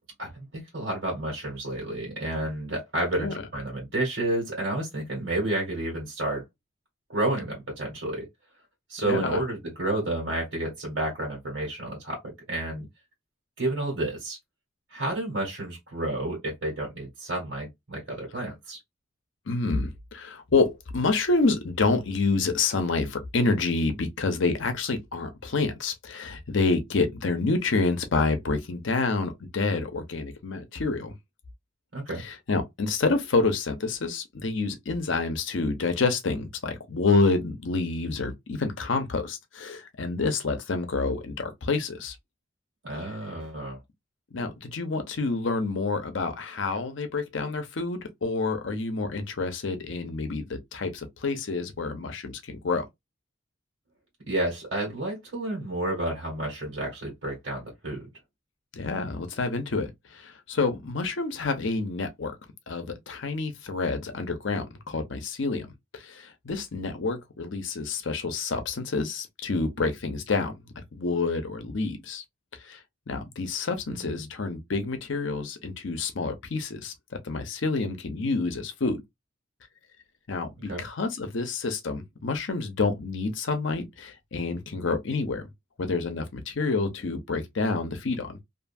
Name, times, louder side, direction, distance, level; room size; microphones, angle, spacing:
voice 1, 0.2-6.4 7.1-8.3 8.9-12.9 13.6-14.4 14.9-18.8 31.9-32.2 42.8-43.8 54.3-58.1 73.9-74.3 80.7-80.8, right 1 dB, 65° right, 1.4 m, -30 dB
voice 2, 9.0-9.4 19.5-31.1 32.2-42.2 44.3-52.8 58.7-62.3 62.7-72.2 72.6-72.8 73.1-76.9 77.2-79.0 80.3-85.5 85.8-88.4, left 3 dB, 70° left, 0.7 m, -28 dB
2.6 x 2.3 x 2.6 m
head